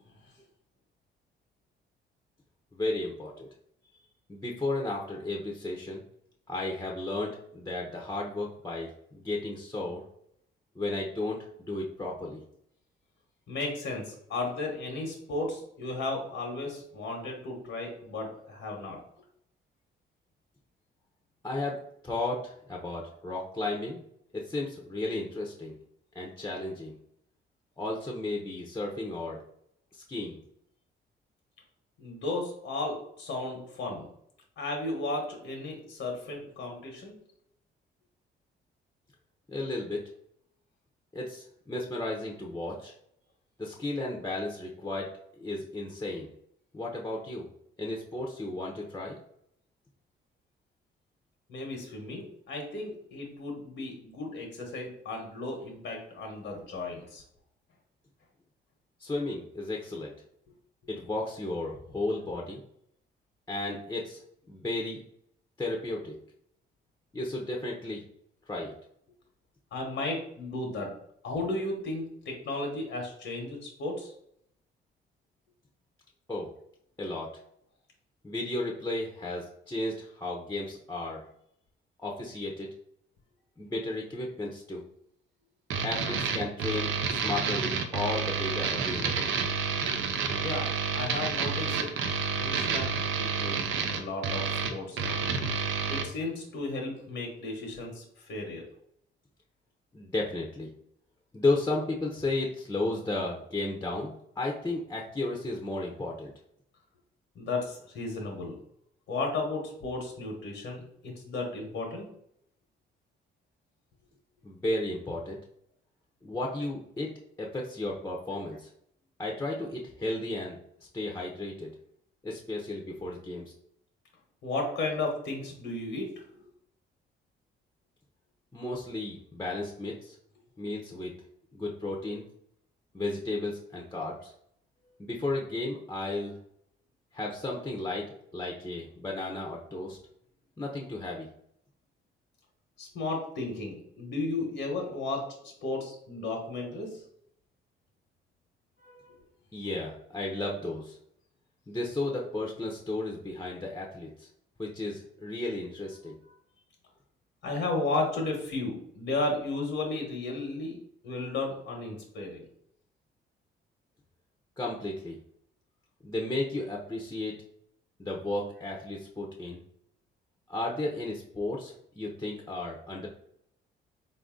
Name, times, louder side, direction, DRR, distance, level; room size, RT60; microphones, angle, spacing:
voice 1, 2.7-3.5 4.3-6.0 6.5-10.0 10.7-12.4 21.4-21.8 22.0-24.0 24.3-25.7 26.1-27.0 27.8-29.4 29.9-30.4 39.5-40.0 41.1-42.9 43.6-45.1 45.4-46.3 46.7-47.5 47.8-49.2 59.0-60.1 60.9-62.6 63.5-64.2 64.5-65.0 65.6-66.1 67.1-68.0 68.5-68.7 76.3-76.5 77.0-77.3 78.2-81.2 82.0-82.7 83.6-84.8 85.8-89.3 99.9-100.7 101.3-106.3 114.4-115.4 116.2-117.1 117.4-118.7 119.2-120.6 120.9-121.7 122.2-123.5 128.5-130.2 130.6-131.1 131.5-132.2 132.9-134.3 135.0-136.3 137.1-140.0 140.6-141.3 149.5-151.0 151.7-154.3 154.6-156.2 164.6-165.2 166.0-167.3 168.0-169.6 170.5-173.1, left 2 dB, 15° left, -1 dB, 0.7 m, -34 dB
voice 2, 13.5-19.0 32.0-34.1 34.6-37.1 51.5-57.2 69.7-70.9 71.2-74.1 90.4-92.0 92.4-95.2 95.9-98.6 107.3-108.6 109.1-112.1 124.4-126.2 142.8-147.0 148.8-149.2 157.4-160.8 161.0-162.4, left 2 dB, 75° left, 1 dB, 1.1 m, -34 dB
sound 1, 85.7-96.1, right 5 dB, 85° right, 0.6 m, -29 dB
3.9 x 2.6 x 3.7 m, 0.70 s
cardioid pair, 90°, 20 cm